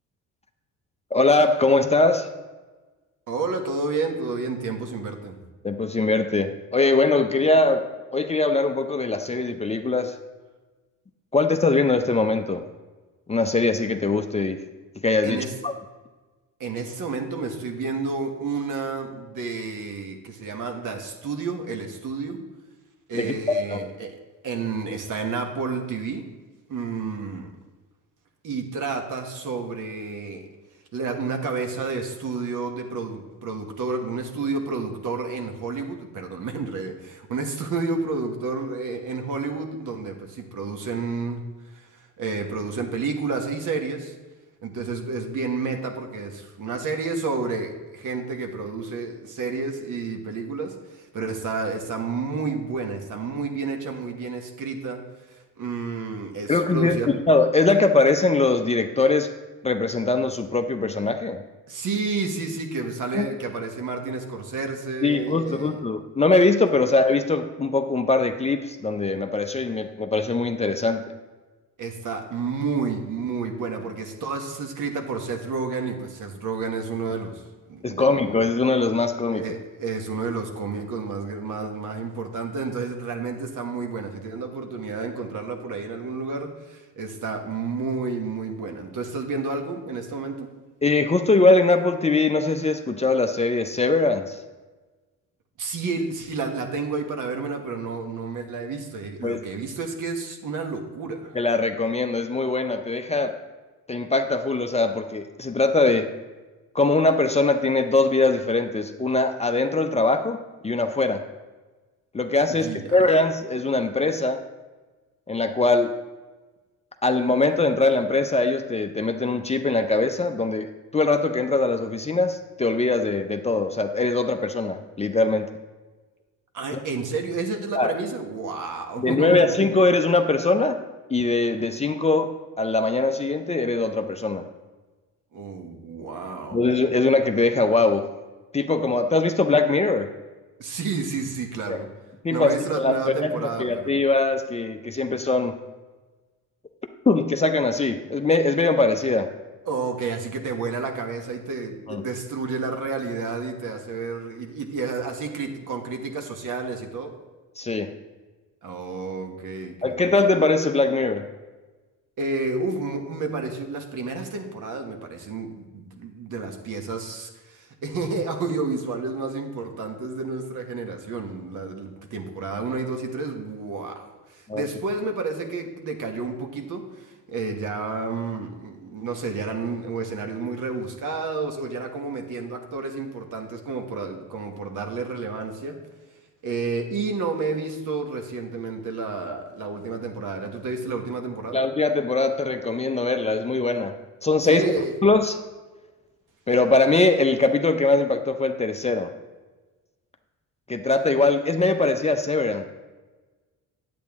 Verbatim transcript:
Hola, ¿cómo estás? Hola, ¿todo bien? ¿Todo bien? Tiempo sin verte. Tiempo sin verte. Oye, bueno, quería, hoy quería hablar un poco de las series y películas. ¿Cuál te estás viendo en este momento? Una serie así que te guste y, y que hayas En, dicho. es, en este momento me estoy viendo una de que se llama The Studio, El Estudio. ¿De qué trata? Eh, en, está en Apple T V. mm, y trata sobre la- una cabeza de estudio de produ- productor, un estudio productor en Hollywood, perdón, me enredé, un estudio productor eh, en Hollywood donde pues sí producen, eh, producen películas y series. Entonces es, es bien meta porque es una serie sobre gente que produce series y películas, pero está, está muy buena, está muy bien hecha, muy bien escrita. Mm, es Creo que sí he producida. escuchado. ¿Es la que aparecen los directores representando su propio personaje? Sí, sí, sí, que sale, que aparece Martin Scorsese. Sí, justo, eh, justo. No me he visto, pero o sea, he visto un poco un par de clips donde me apareció y me, me pareció muy interesante. Está muy, muy buena porque es, toda es escrita por Seth Rogen y pues Seth Rogen es uno de los, Es de cómico, es uno de los más cómicos. eh, es uno de los cómicos más, más, más importantes, entonces realmente está muy buena. Si tienes la oportunidad de encontrarla por ahí en algún lugar, está muy, muy buena. ¿Tú estás viendo algo en este momento? Y justo igual en Apple T V, no sé si has escuchado la serie Severance. Sí, sí la, la tengo ahí para vérmela, pero no, no me la he visto. Eh, Lo Pues que he visto es que es una locura. te la recomiendo, es muy buena, te deja, te impacta full, o sea, porque se trata de cómo una persona tiene dos vidas diferentes, una adentro del trabajo y una afuera. Lo que hace es que Ya. Severance es una empresa en la cual al momento de entrar en la empresa ellos te, te meten un chip en la cabeza donde tú el rato que entras a las oficinas te olvidas de, de todo, o sea, eres otra persona, literalmente. Ay, ¿en serio? ¿Esa es la premisa? De nueve a cinco ¡Wow! eres una persona y de, de cinco a la mañana siguiente eres otra persona. Oh, wow. Entonces es una que te deja guau. Tipo como, ¿te has visto Black Mirror? Sí, sí, sí, claro. Tipo No he así, visto la las nueva teorías temporada, pero... conspirativas que, que siempre son, que sacan así. Es, me- es medio parecida. Ok, así que te vuela la cabeza y te Mm. destruye la realidad y te hace ver... Y, y- y así crit- con críticas sociales y todo. Sí. Ok, ¿Qué tal te ok. parece Black Mirror? Eh, uf, m- me pareció, las primeras temporadas me parecen de las piezas audiovisuales más importantes de nuestra generación. La, la temporada uno y dos y tres, wow. No, sí. Después me parece que decayó un poquito, eh, ya, mm, no sé, ya eran o escenarios muy rebuscados o ya era como metiendo actores importantes como por, como por darle relevancia. Eh, y no me he visto recientemente la, la última temporada. ¿Ya tú te viste la última temporada? La última temporada te recomiendo verla, es muy buena. Son Sí, seis capítulos, pero para mí el capítulo que más me impactó fue el tercero, que trata igual, es medio parecida a Severance.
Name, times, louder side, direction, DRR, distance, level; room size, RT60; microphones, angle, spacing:
voice 1, 1.1-2.3 5.6-10.2 11.3-12.6 13.3-14.6 15.0-15.7 23.1-23.8 56.5-59.3 59.6-61.4 63.1-63.3 65.0-71.0 77.8-79.4 90.8-94.4 99.2-99.4 101.3-103.3 103.9-106.1 106.7-110.4 110.6-111.2 112.1-114.4 115.3-115.9 117.0-120.7 120.9-125.5 127.8-127.9 129.0-130.8 131.1-134.5 136.5-138.1 138.5-140.1 141.7-141.8 142.2-142.9 143.2-145.6 147.1-149.3 151.9-152.0 157.6-157.9 159.8-161.3 174.5-174.6 191.5-193.9 194.2-194.6 195.0-195.3 196.5-199.1 200.7-202.7, left 3 dB, 20° left, 7 dB, 0.5 m, -21 dB
voice 2, 3.3-5.4 15.2-15.5 16.6-22.4 23.1-26.3 26.7-27.5 28.4-30.5 30.9-41.4 41.7-44.2 44.6-55.0 55.3-57.1 61.7-65.8 66.8-66.9 71.8-77.4 77.7-78.4 79.3-90.5 95.6-101.4 112.5-113.1 126.5-129.6 135.3-136.7 140.6-141.9 142.3-144.0 149.6-157.2 158.6-160.1 162.2-185.8 186.4-191.6 194.4-194.9, right 4 dB, 65° right, 5 dB, 1.3 m, -30 dB
8.5 x 8.4 x 3.6 m, 1.2 s
cardioid pair, 85°, 34 cm